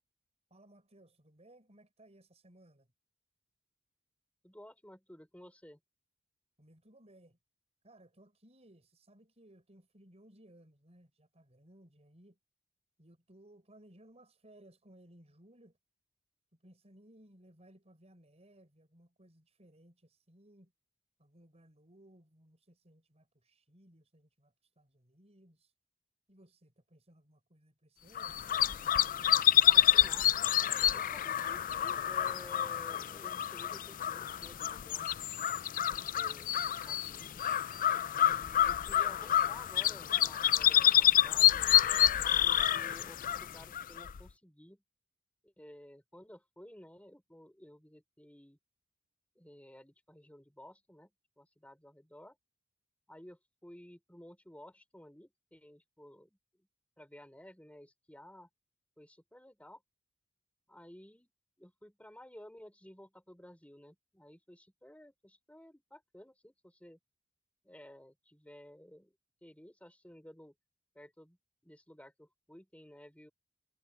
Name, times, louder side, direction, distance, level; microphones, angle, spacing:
voice 1, 0.5-2.9 6.6-7.4 7.8-12.4 13.0-15.8 16.5-20.7 21.2-25.7 26.3-28.4, right 1 dB, 30° right, 5.2 m, -61 dB
voice 2, 4.4-5.8 29.6-30.5 30.9-35.1 35.4-35.5 36.1-37.4 38.1-41.6 42.2-44.8 45.4-48.6 49.4-52.4 53.1-56.7 57.0-58.5 59.0-59.8 60.7-61.3 61.6-67.0 67.6-69.2 69.4-70.5 70.9-71.4 71.6-73.3, equal, 5° left, 5.7 m, -54 dB
sound 1, 28.1-44.2, left 11 dB, 40° left, 0.4 m, -28 dB
head